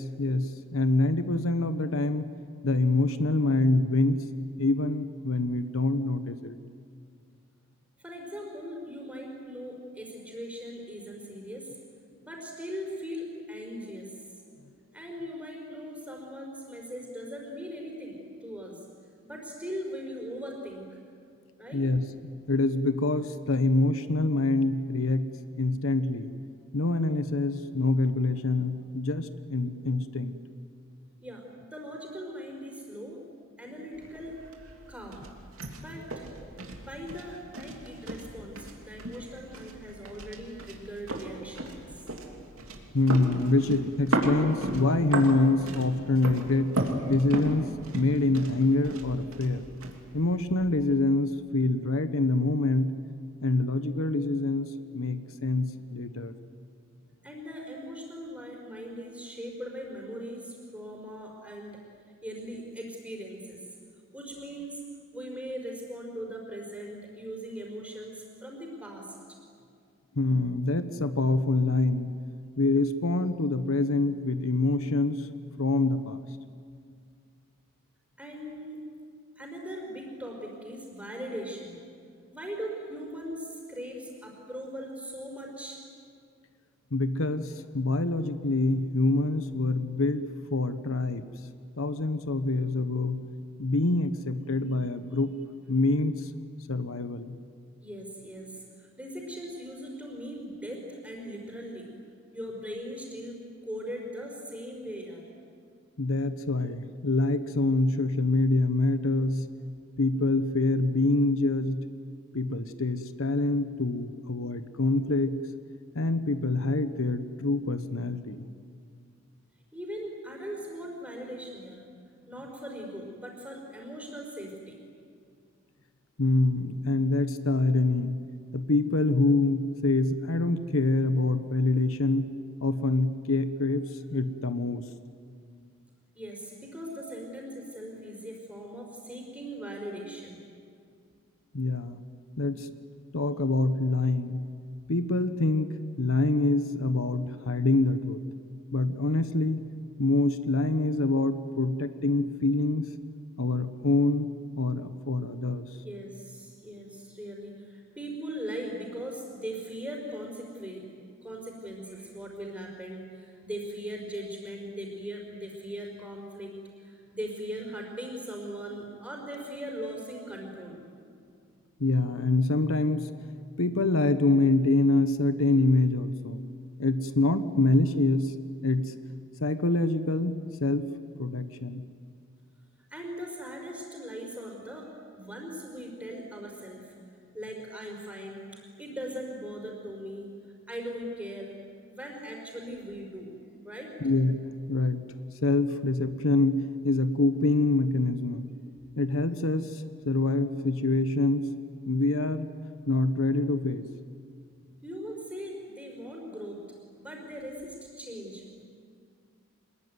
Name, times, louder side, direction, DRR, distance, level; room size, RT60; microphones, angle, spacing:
voice 1, 0.0-2.3 2.6-4.2 4.6-6.6 21.7-22.1 22.5-25.3 25.6-26.3 26.7-30.3 42.9-46.7 47.1-49.6 50.1-52.9 53.4-54.7 54.9-56.3 70.2-72.1 72.6-75.2 75.6-76.2 86.9-90.3 90.5-91.2 91.8-93.2 93.6-95.3 95.7-96.2 96.7-97.4 106.0-109.4 110.0-111.8 112.3-115.4 115.9-118.5 126.2-128.2 128.5-132.3 132.6-134.8 141.5-142.0 142.4-142.7 143.1-144.5 144.9-148.2 148.7-149.6 150.0-152.9 153.4-154.3 154.6-155.7 171.8-173.1 173.6-176.5 176.8-178.3 178.6-178.9 179.4-180.8 181.2-181.8 194.0-195.0 195.4-198.4 199.0-199.7 200.0-201.5 201.9-202.5 202.9-203.8, left 2 dB, 80° left, 11 dB, 1.0 m, -26 dB
voice 2, 8.0-11.7 12.2-14.1 14.9-18.8 19.2-20.9 21.6-21.8 31.2-33.2 33.6-34.4 34.9-35.3 35.7-36.3 36.7-41.7 57.2-61.8 62.2-63.6 64.1-69.1 78.2-78.9 79.4-81.8 82.3-85.8 97.8-101.9 102.3-105.2 119.7-121.9 122.3-124.7 136.1-140.4 155.8-160.9 161.2-170.8 182.9-186.9 187.3-190.4 190.7-191.6 191.9-193.4 193.6-194.0 204.8-208.6, equal, 5° right, 0 dB, 5.0 m, -40 dB
sound 1, 33.9-50.9, right 1 dB, 90° right, 3.1 m, -35 dB
26.5 x 21.5 x 9.6 m, 2.2 s
head